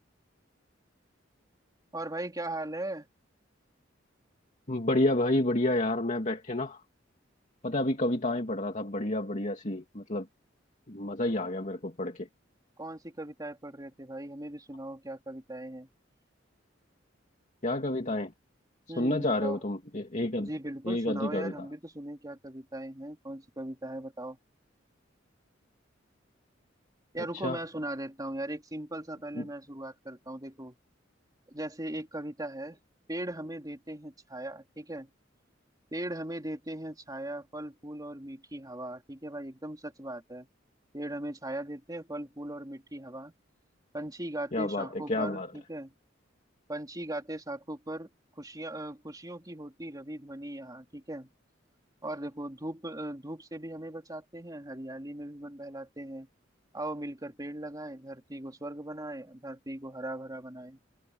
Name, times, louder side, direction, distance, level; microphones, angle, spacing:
voice 1, 1.9-3.1 12.8-15.9 18.9-19.6 20.4-24.4 27.1-30.8 31.5-32.8 33.1-35.1 35.9-40.5 40.9-43.3 43.9-45.9 46.7-48.1 48.4-51.3 52.0-56.3 56.7-60.8, right 1 dB, 20° right, 3.3 m, -39 dB
voice 2, 4.7-6.8 7.6-10.3 10.9-12.3 17.6-18.3 19.0-20.5 20.8-21.5 27.4-27.6 29.4-29.5 44.5-45.5, left 1 dB, 40° left, 2.2 m, -29 dB
head